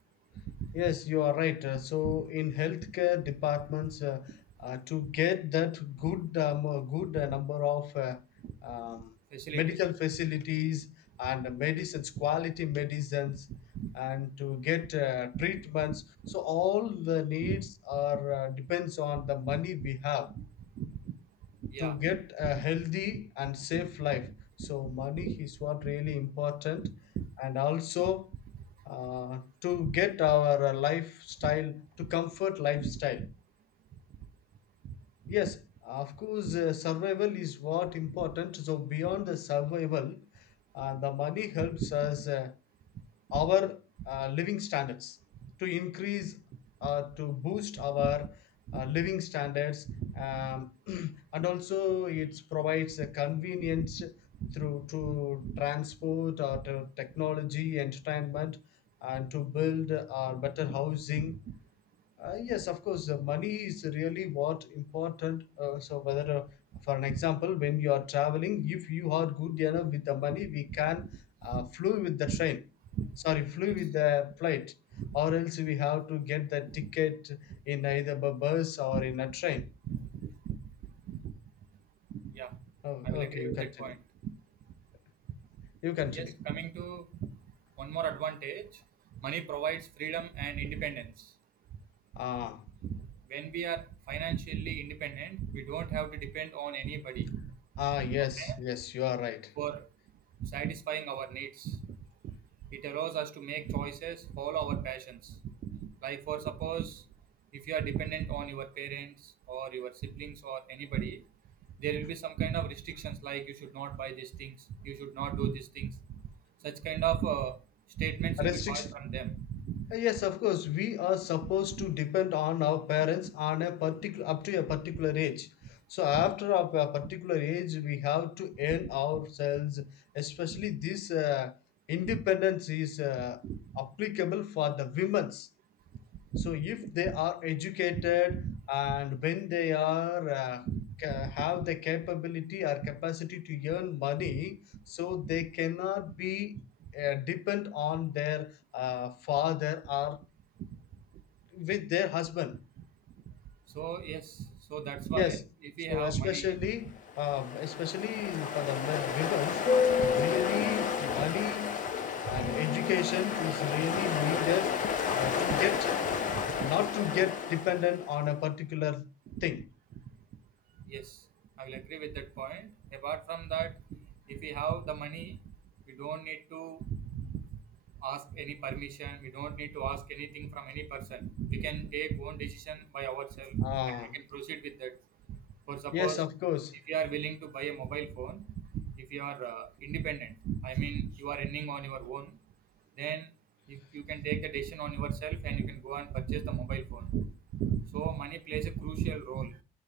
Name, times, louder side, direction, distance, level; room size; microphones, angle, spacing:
voice 1, 0.7-4.3 4.6-8.2 8.6-9.1 9.5-10.9 11.2-13.4 13.9-16.0 16.3-20.3 21.8-24.3 24.6-26.9 27.4-28.3 28.9-33.2 35.3-35.6 35.9-40.2 40.7-42.6 43.3-43.8 44.1-45.2 45.6-46.4 46.8-48.3 48.7-49.9 50.2-54.1 54.6-58.6 59.0-61.3 62.2-66.5 66.9-71.1 71.4-72.6 73.2-74.7 75.1-79.6 82.8-83.7 85.8-86.3 92.2-92.6 97.8-99.5 118.4-118.9 119.9-131.6 131.9-133.4 133.8-135.5 136.5-138.4 138.7-140.7 141.0-144.6 144.9-146.6 146.9-150.2 151.5-152.6 155.1-155.4 155.9-161.8 162.2-164.8 165.1-165.9 166.5-169.1 169.4-169.7 183.6-184.1 185.9-186.8, left 13 dB, 75° left, 0.5 m, -32 dB
voice 2, 9.3-9.8 13.5-13.9 15.3-15.4 16.2-16.3 17.4-17.6 19.5-19.9 20.3-20.4 20.8-21.1 21.6-22.1 22.5-22.7 23.7-23.8 24.6-25.4 25.8-26.1 26.8-26.9 27.2-27.3 29.8-30.0 31.4-31.5 32.8-32.9 33.2-33.3 34.8-34.9 35.3-35.4 36.5-36.6 39.1-39.2 41.6-41.9 43.3-43.5 45.4-45.5 46.8-46.9 48.0-48.2 48.7-48.9 49.9-50.5 53.6-53.9 54.4-54.7 55.0-55.6 61.2-61.4 67.1-67.2 71.0-71.1 71.4-71.6 72.3-72.4 73.0-73.1 73.7-73.8 75.0-75.2 76.7-76.9 78.9-79.2 79.9-80.6 81.1-81.3 82.2-82.6 83.0-84.3 86.0-87.1 87.8-88.8 89.2-91.3 92.8-98.6 99.6-99.9 100.4-101.8 102.2-102.4 102.7-105.7 106.0-107.0 107.5-111.2 111.8-114.6 114.8-115.9 116.6-117.6 118.0-119.9 121.8-121.9 126.1-126.2 128.8-128.9 130.5-130.6 132.1-132.2 133.4-133.6 136.3-136.5 136.8-137.2 137.9-138.0 138.3-138.6 138.9-139.0 140.6-140.8 141.1-141.3 144.2-144.4 145.2-145.4 150.7-150.8 153.7-154.4 154.7-156.7 160.1-160.2 161.2-161.3 162.3-162.6 163.9-164.0 165.2-165.3 166.3-166.7 169.3-169.4 170.9-171.2 171.6-174.0 174.3-175.4 175.9-177.6 178.0-185.0 185.3-185.4 185.7-186.2 186.9-188.6 189.0-192.3 193.0-193.3 193.7-197.3 197.5-199.6, right 9 dB, 60° right, 0.7 m, -36 dB
Ocean, 157.1-168.2, left 6 dB, 50° left, 1.0 m, -31 dB
6.7 x 3.2 x 5.1 m
cardioid pair, 110°, 17 cm